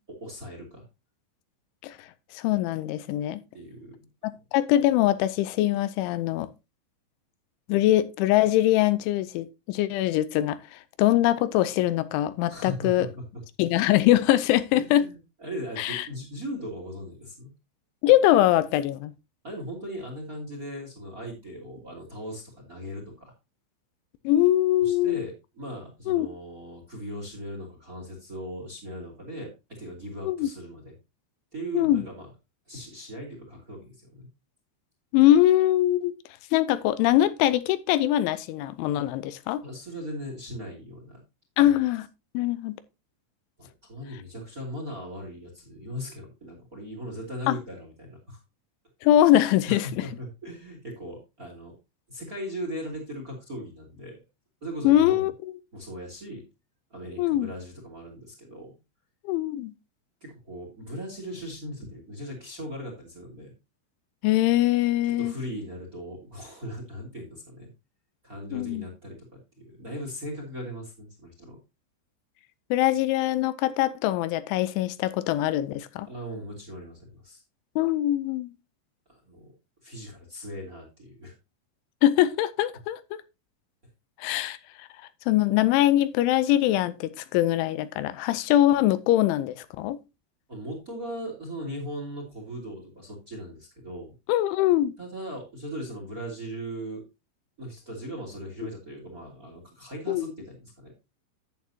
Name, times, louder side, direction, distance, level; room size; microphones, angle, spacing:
voice 1, 0.2-0.8 3.5-3.9 12.5-13.2 14.7-17.5 19.4-23.3 24.8-30.9 31.5-32.3 32.7-34.3 39.6-41.2 41.6-41.8 43.6-48.4 49.7-51.8 52.1-54.2 54.6-55.3 55.7-56.4 56.9-58.8 60.2-63.5 65.2-67.7 68.2-71.6 76.1-77.4 79.1-79.5 79.8-81.4 90.5-94.1 95.0-97.0 97.6-100.9, equal, 25° right, 2.2 m, -38 dB
voice 2, 2.3-3.4 4.2-6.5 7.7-13.1 13.6-15.1 15.8-16.1 18.0-19.1 24.2-25.3 26.1-26.3 30.2-30.5 31.7-32.0 35.1-36.1 36.5-39.6 41.6-42.1 42.3-42.8 47.5-47.6 49.0-50.1 54.8-55.3 57.2-57.5 59.3-59.7 64.2-65.3 68.5-68.9 72.7-76.1 77.8-78.5 82.0-83.0 84.2-84.6 85.3-90.0 94.3-94.9 100.1-100.3, left 13 dB, 85° left, 3.1 m, -22 dB
11.0 x 8.5 x 2.8 m
omnidirectional pair, 5.5 m